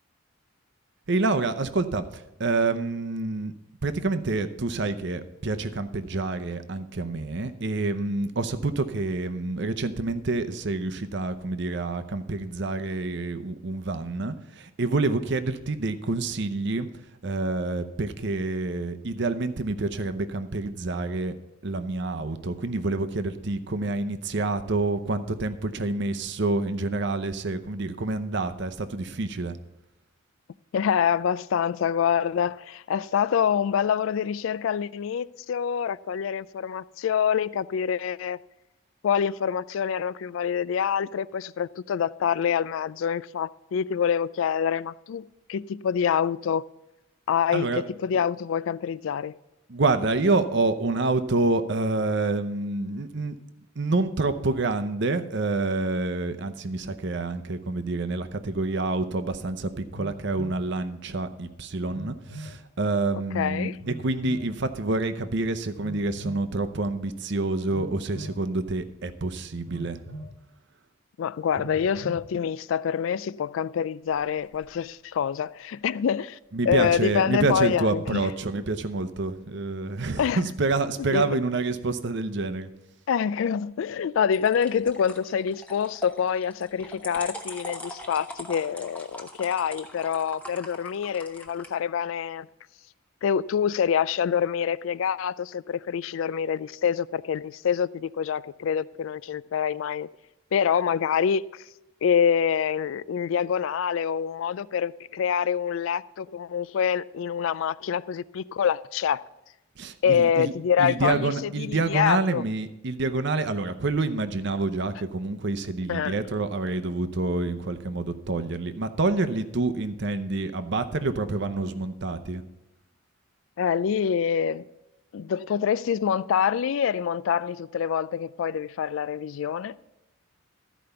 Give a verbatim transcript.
Ehi Laura, ascolta, ehm, praticamente tu sai che piace campeggiare anche a me e mm, ho saputo che mm, recentemente sei riuscita, come dire, a camperizzare u- un van e volevo chiederti dei consigli eh, perché idealmente mi piacerebbe camperizzare la mia auto, quindi volevo chiederti come hai iniziato, quanto tempo ci hai messo, in generale, se, come dire, com'è andata, è stato difficile? Eh, abbastanza, guarda. È stato un bel lavoro di ricerca all'inizio, raccogliere informazioni, capire quali informazioni erano più valide di altre e poi soprattutto adattarle al mezzo. Infatti, ti volevo chiedere, ma tu che tipo di auto hai? Che Allora, tipo di auto vuoi camperizzare? guarda, io ho un'auto ehm, non troppo grande, eh, anzi mi sa che è anche, come dire, nella categoria auto abbastanza piccola, che è una Lancia Y. Ok. Ehm, e quindi infatti vorrei capire se, come dire, sono troppo ambizioso o se secondo te è possibile. Ma guarda, io sono ottimista, per me si può camperizzare qualsiasi cosa. Mi Eh, piace, mi Dipende piace il poi tuo anche. approccio, mi piace molto. eh, spera- speravo in una risposta del genere. Ecco, no, dipende anche tu quanto sei disposto poi a sacrificarti negli spazi che, che hai, però per dormire devi valutare bene te- tu se riesci a dormire piegato, se preferisci dormire disteso, perché il disteso ti dico già che credo che non c'entrerai mai, però magari eh, in diagonale o un modo per creare un letto comunque in una macchina così piccola c'è. Il, E ti il- il direi togli i diagon- il sedili diagonale dietro. mi, il diagonale, allora, quello immaginavo già che comunque i sedili Eh, dietro avrei dovuto in qualche modo toglierli. Ma toglierli tu intendi abbatterli o proprio vanno smontati? eh, lì eh, do- potresti smontarli e rimontarli tutte le volte che poi devi fare la revisione.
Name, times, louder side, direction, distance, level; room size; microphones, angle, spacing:
voice 1, 1.1-3.5 3.8-16.9 17.2-21.3 21.6-29.6 47.5-47.8 49.7-53.4 53.8-70.0 76.5-82.7 109.8-110.5 110.8-122.4, right 3 dB, 55° right, 0.7 m, -27 dB
voice 2, 30.7-38.4 39.0-46.6 47.3-49.3 63.3-63.8 71.2-76.4 76.7-78.2 80.2-80.4 81.0-81.4 83.1-92.5 93.2-100.1 100.5-101.6 102.0-109.2 110.0-112.4 115.9-116.1 123.6-124.6 125.1-129.7, left 7 dB, 70° left, 0.3 m, -26 dB
Telephone, 59.9-60.6 61.9-62.6 63.8-64.5 65.8-66.5 67.7-68.4 69.6-70.4 71.6-72.3, right 1 dB, 75° right, 1.4 m, -40 dB
sound 1, 74.1-74.7 84.3-91.7, equal, 5° left, 1.0 m, -42 dB
13.5 x 5.1 x 6.8 m
head